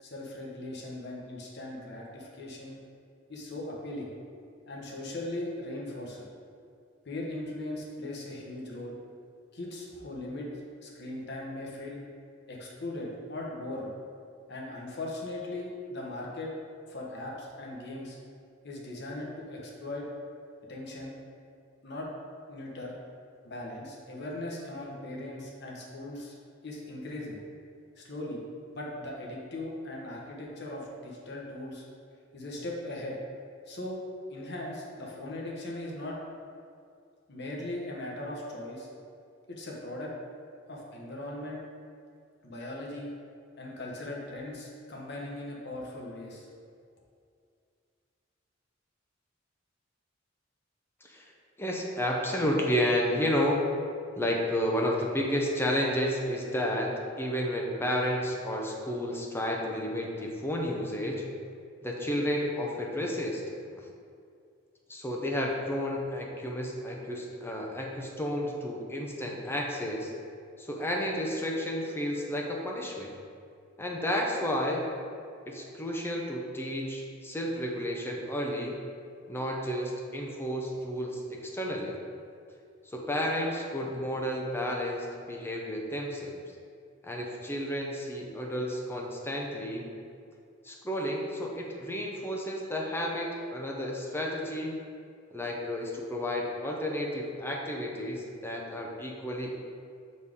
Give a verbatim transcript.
Self-regulation when instant gratification is so appealing and socially reinforced. Peer influence plays a huge role. Kids who limit screen time may feel excluded or bored, and unfortunately, the market for apps and games is designed to exploit attention, not nurture balance. Awareness among parents and schools is increasing slowly, but the addictive and architecture of digital tools is a step ahead. So, enhance the phone addiction is not merely a matter of choice, it's a product of environment, biology, and cultural trends combining in a powerful ways. Yes, absolutely. And you know, like uh, one of the biggest challenges is that even when parents or schools try to limit the phone usage, the children often resist. So they have grown accumis- accus- uh, accustomed to instant access. So any restriction feels like a punishment. And that's why it's crucial to teach self regulation early, not just enforce rules externally. So, parents could model balanced behavior themselves. And if children see adults constantly scrolling, so it reinforces the habit. Another strategy, like, uh, is to provide alternative activities that are equally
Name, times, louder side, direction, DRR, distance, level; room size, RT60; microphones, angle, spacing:
voice 1, 0.0-2.8 3.3-4.1 4.6-6.3 7.0-9.0 9.5-10.5 10.8-12.0 12.5-13.9 14.5-16.5 16.9-18.2 18.6-20.1 20.7-21.1 21.8-22.1 22.5-22.9 23.4-26.4 26.6-27.4 28.0-28.4 28.7-31.9 32.3-33.2 33.7-34.0 34.3-36.2 37.3-38.9 39.5-40.1 40.7-41.6 42.4-43.1 43.6-46.5, left 1 dB, 55° left, -3 dB, 1.1 m, -39 dB
voice 2, 51.0-51.3 51.6-53.6 54.2-61.2 61.8-63.4 63.7-63.8 64.9-70.1 70.6-73.1 73.8-74.8 75.5-78.8 79.3-82.0 82.9-86.4 87.0-89.8 90.6-94.8 95.3-99.6, equal, 10° left, -1 dB, 0.6 m, -31 dB
6.4 x 4.2 x 3.6 m, 2.3 s
head